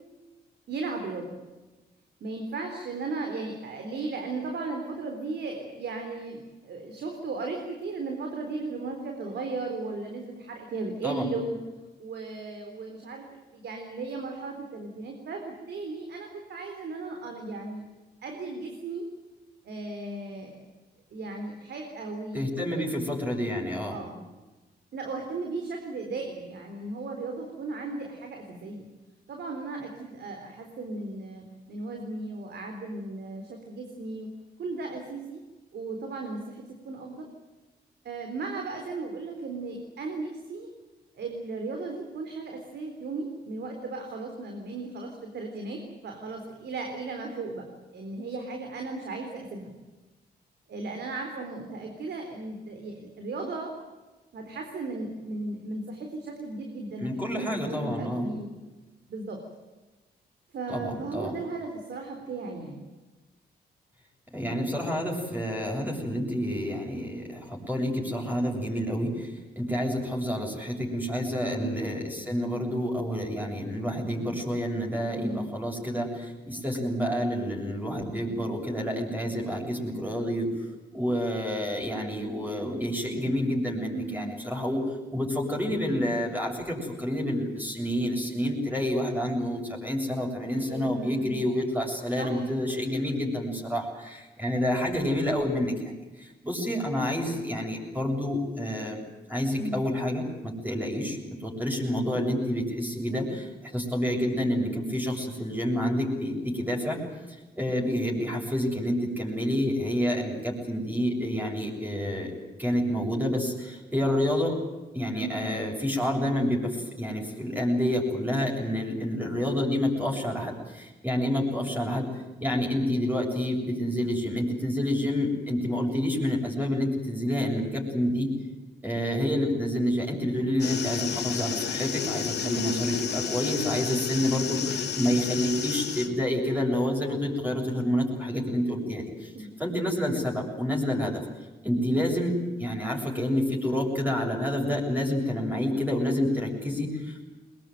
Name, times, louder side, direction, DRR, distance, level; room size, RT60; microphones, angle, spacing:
voice 1, 0.7-1.4 2.2-11.6 12.0-13.2 13.5-17.8 18.2-19.0 19.6-20.6 21.1-22.9 23.9-24.2 24.9-28.8 29.3-34.3 34.6-35.4 35.7-37.3 38.0-40.7 41.2-47.6 47.9-49.7 50.7-53.7 54.3-57.1 57.4-58.5 59.1-59.4 60.5-62.8 71.4-71.9 75.1-75.5 83.9-84.4 90.5-91.6 92.2-92.8 99.6-99.8 115.2-115.6 132.4-132.9 139.3-139.8, right 3 dB, 75° right, 3 dB, 3.9 m, -36 dB
voice 2, 22.3-24.0 57.0-58.3 60.7-61.3 64.3-80.5 80.9-84.8 85.1-99.0 99.3-107.0 107.6-112.3 112.6-114.5 114.9-122.1 122.4-128.3 128.8-141.2 141.6-147.4, equal, 10° right, -1 dB, 7.6 m, -28 dB
sound 1, 130.6-136.1, left 7 dB, 75° left, 2.5 m, -31 dB
22.5 x 21.0 x 9.3 m, 1.2 s
cardioid pair, 80°, 18 cm